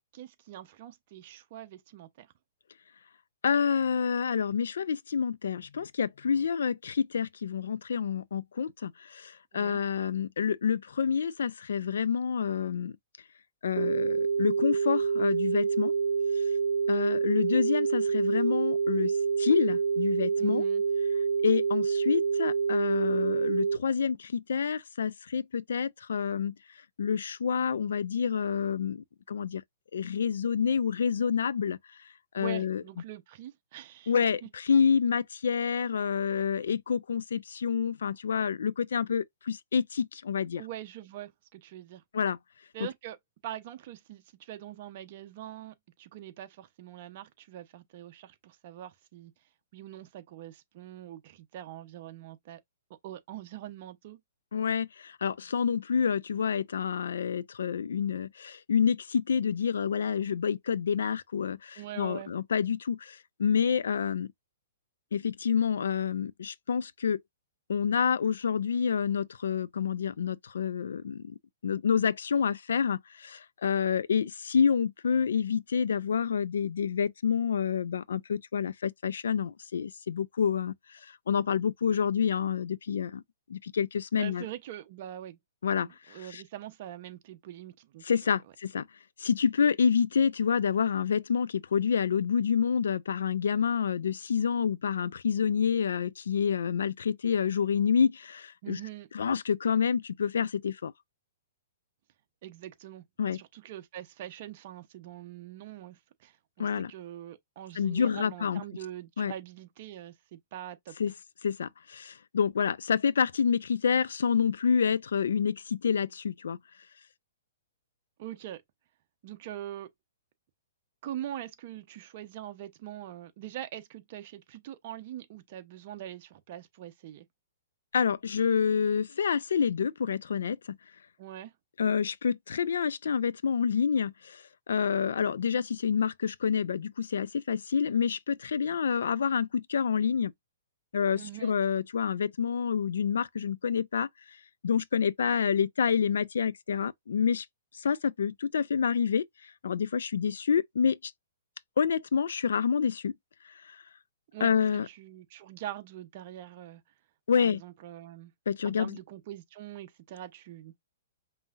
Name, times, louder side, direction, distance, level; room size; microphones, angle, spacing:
voice 1, 0.1-2.3 9.5-9.8 20.4-20.8 32.4-34.1 34.4-34.5 40.6-42.0 42.7-43.2 43.4-49.3 49.7-52.6 53.0-54.2 61.8-62.3 84.2-85.4 85.8-88.0 98.6-99.1 102.4-110.9 118.2-118.6 119.2-119.9 121.0-127.2 131.2-131.5 141.1-141.5 154.3-156.8 157.4-158.3 158.6-160.7, right 12 dB, 35° right, 0.7 m, -43 dB
voice 2, 3.4-12.9 13.6-15.9 16.9-19.1 19.4-20.7 21.4-26.5 27.0-29.6 29.9-31.8 32.3-32.8 34.1-40.6 42.1-42.4 54.5-64.3 65.1-67.2 67.7-71.3 71.6-80.7 81.3-83.2 83.5-84.5 85.6-86.4 88.0-88.9 89.2-98.8 99.1-100.9 103.2-103.4 106.6-106.9 107.8-108.6 109.2-109.3 111.0-111.1 111.4-116.6 127.9-130.8 131.8-140.3 140.9-144.1 144.6-147.5 147.7-149.2 149.6-151.1 151.8-153.1 153.7-153.8 154.4-154.9 157.3-157.6 158.5-159.0, left 7 dB, 80° left, 0.3 m, -28 dB
sound 1, 13.8-23.8, right 5 dB, 70° right, 0.6 m, -27 dB
5.4 x 2.7 x 2.4 m
hypercardioid pair, 170°, 0 cm